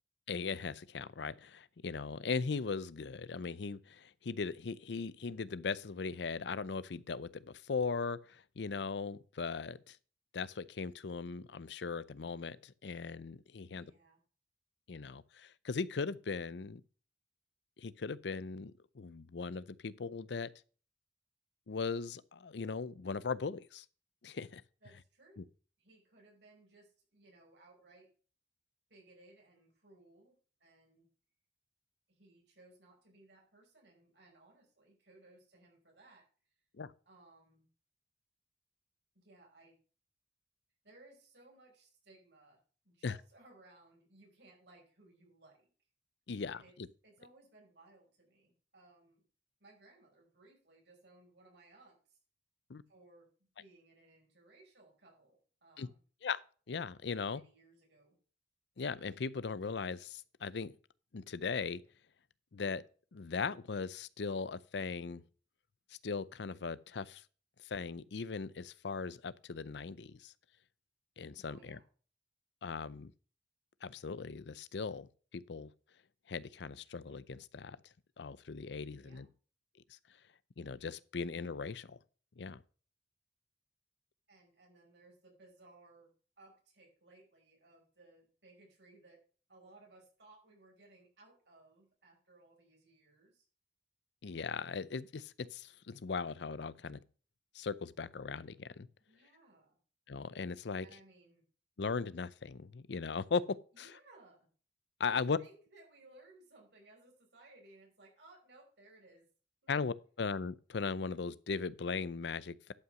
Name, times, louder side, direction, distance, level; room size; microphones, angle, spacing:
voice 1, 0.3-10.0 10.3-13.9 14.9-16.8 17.8-20.5 21.7-23.9 24.2-24.6 25.4-25.5 36.7-36.9 43.0-43.2 46.3-46.9 52.7-52.8 55.8-55.9 56.2-56.4 56.7-57.4 58.8-60.7 61.1-61.8 62.5-62.8 63.1-65.2 66.0-67.2 67.6-70.3 71.2-71.8 72.6-73.1 73.8-75.7 76.3-77.8 78.2-79.3 79.9-80.0 80.6-82.0 82.4-82.6 94.2-97.0 97.5-98.9 100.1-100.9 101.8-103.9 105.0-105.4 109.7-112.7, left 5 dB, 70° left, 0.5 m, -38 dB
voice 2, 13.6-14.2 24.8-25.4 25.8-28.1 28.9-30.3 30.6-31.1 32.1-36.2 37.0-37.7 39.1-39.8 40.8-42.6 42.8-45.7 46.5-46.7 47.0-49.2 49.6-52.2 52.9-53.3 53.6-56.0 57.3-58.2 71.4-71.9 79.0-79.3 84.3-86.1 86.4-89.2 89.5-93.4 99.1-99.8 100.8-101.4 103.7-104.5 105.0-109.2 109.6-109.7, right 2 dB, 70° right, 5.0 m, -62 dB
11.5 x 5.8 x 5.4 m
head